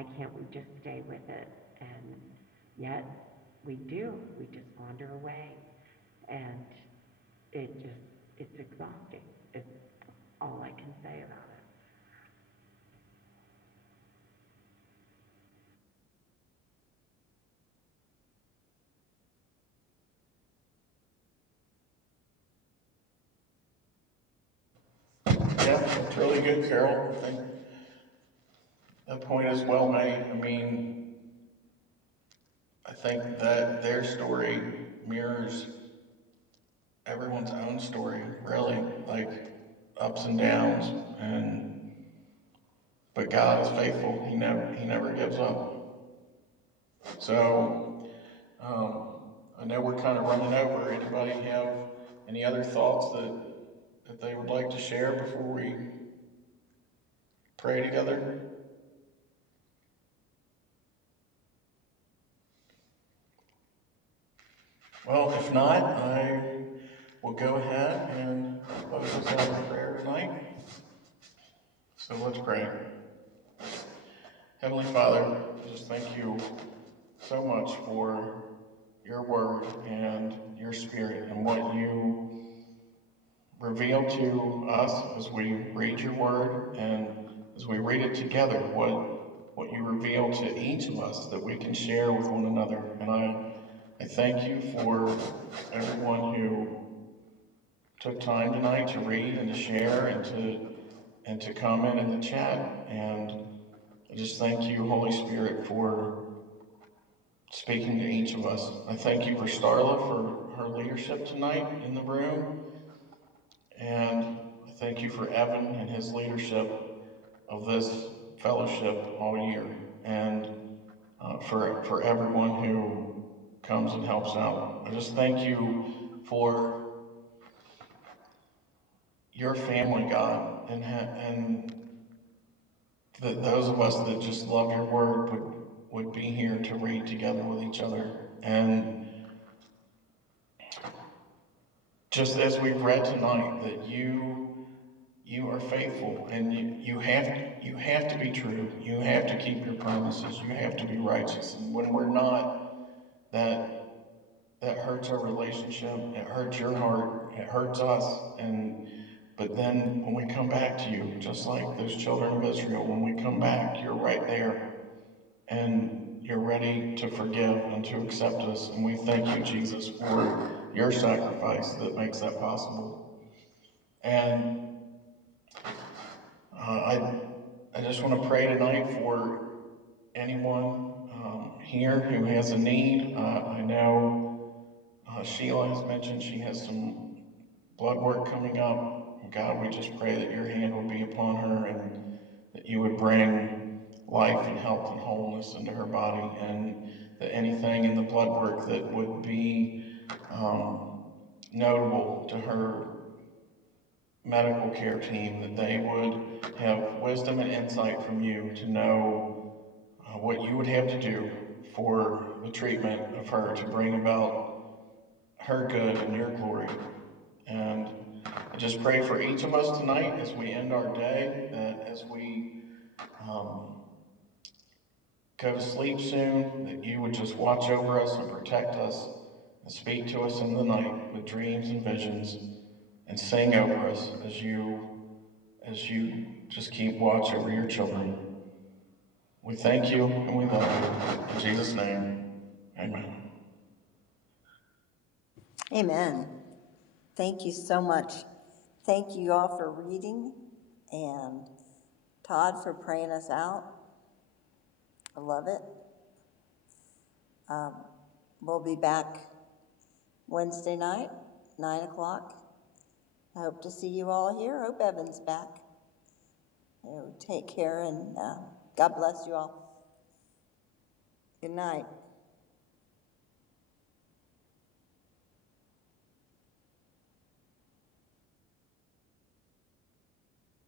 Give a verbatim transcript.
Why can't we just stay with it? And yet we do. We just wander away. And it just, it's exhausting. It's all I can say about it. Yeah, that's really good, Carol. I think the point is well made. I mean, I think that their story mirrors everyone's own story, really, like ups and downs. And but God is faithful. He never He never gives up. So um, I know we're kind of running over. Anybody have any other thoughts that that they would like to share before we pray together? Well, if not, I will go ahead and close us out in prayer tonight. So let's pray. Heavenly Father, I just thank you so much for your word and your spirit and what you reveal to us as we read your word and as we read it together, what what you reveal to each of us that we can share with one another. And I, I thank you for everyone who took time tonight to read and to share and to and to comment in the chat. And I just thank you, Holy Spirit, for speaking to each of us. I thank you for Starla for her leadership tonight in the room. And I thank you for Evan and his leadership of this fellowship all year, and uh, for, for everyone who comes and helps out. I just thank you for your family, God, and, and that those of us that just love your word would, would be here to read together with each other. And just as we've read tonight, that you you are faithful, and you, you have to, you have to be true. You have to keep your promises. You have to be righteous. And when we're not, that that hurts our relationship. It hurts your heart. It hurts us. And but then when we come back to you, just like those children of Israel, when we come back, you're right there, and you're ready to forgive and to accept us. And we thank you, Jesus, for your sacrifice that makes that possible. And uh, I, I just want to pray tonight for anyone um, here who has a need. Uh, I know uh, Sheila has mentioned she has some blood work coming up. God, we just pray that your hand would be upon her and that you would bring life and health and wholeness into her body, and that anything in the blood work that would be Um, notable to her medical care team, that they would have wisdom and insight from you to know uh, what you would have to do for the treatment of her to bring about her good and your glory. And I just pray for each of us tonight as we end our day, that as we um, go to sleep soon, that you would just watch over us and protect us and speak to us in the night with dreams and visions, and sing over us as you as you just keep watch over your children. We thank you and we love you. In Jesus' name, amen. Amen. Thank you so much. Thank you all for reading, and Todd for praying us out. I love it. Um, we'll be back Wednesday night, nine o'clock. I hope to see you all here. I hope Evan's back. So take care, and uh, God bless you all. Good night.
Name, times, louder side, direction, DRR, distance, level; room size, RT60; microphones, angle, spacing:
voice 1, 0.0-1.4 1.8-2.2 2.8-3.0 3.6-5.6 6.3-6.7 7.5-8.0 8.4-9.2 9.5-9.6 10.4-11.6 12.1-12.2, right 2 dB, 25° right, 4 dB, 3.4 m, -43 dB
voice 2, 25.3-27.4 27.7-28.0 29.1-30.8 32.8-35.7 37.1-39.3 40.0-41.6 43.2-45.5 47.0-47.7 48.2-49.0 49.5-51.8 52.3-53.3 54.1-55.8 57.6-58.2 64.9-66.5 66.8-70.3 70.7-70.8 72.0-72.7 73.6-75.3 75.6-76.5 77.2-78.3 79.0-82.1 83.6-87.1 87.6-89.0 89.6-93.4 94.0-96.7 98.0-100.6 100.9-102.6 102.9-103.3 104.1-106.1 107.5-112.4 113.7-114.3 114.8-116.7 117.5-118.1 118.4-119.7 120.0-120.5 121.2-123.0 123.6-126.7 127.7-127.8 128.0-128.1 129.3-130.4 130.7-131.6 133.1-135.5 135.9-138.2 138.4-138.9 140.6-140.9 142.1-144.4 145.3-147.3 147.6-152.4 153.3-153.6 154.6-164.6 165.5-165.9 166.2-172.9 174.0-174.4 175.5-176.2 176.5-177.1 177.7-179.3 180.1-184.1 185.1-186.9 187.8-188.8 189.2-191.9 192.5-193.5 194.1-200.7 201.5-202.8 204.2-209.2 210.0-211.3 211.7-214.3 215.4-216.9 217.5-217.9 218.2-222.4 223.2-223.6 225.4-229.1 229.6-232.3 233.1-234.8 235.6-236.2 236.5-238.1 239.4-242.1 242.8-243.2, right 3 dB, 65° right, 6 dB, 6.0 m, -29 dB
voice 3, 245.6-246.3 247.2-248.2 248.9-250.3 250.9-251.4 252.2-253.6 255.2-255.6 257.5-257.8 258.4-259.0 260.3-261.1 261.6-262.2 263.3-265.5 266.8-268.4 268.8-269.5 271.4-271.8, left 14 dB, 70° left, 12 dB, 1.2 m, -31 dB
26.5 x 24.5 x 9.0 m, 1.3 s
figure-of-eight pair, 55°, 37 cm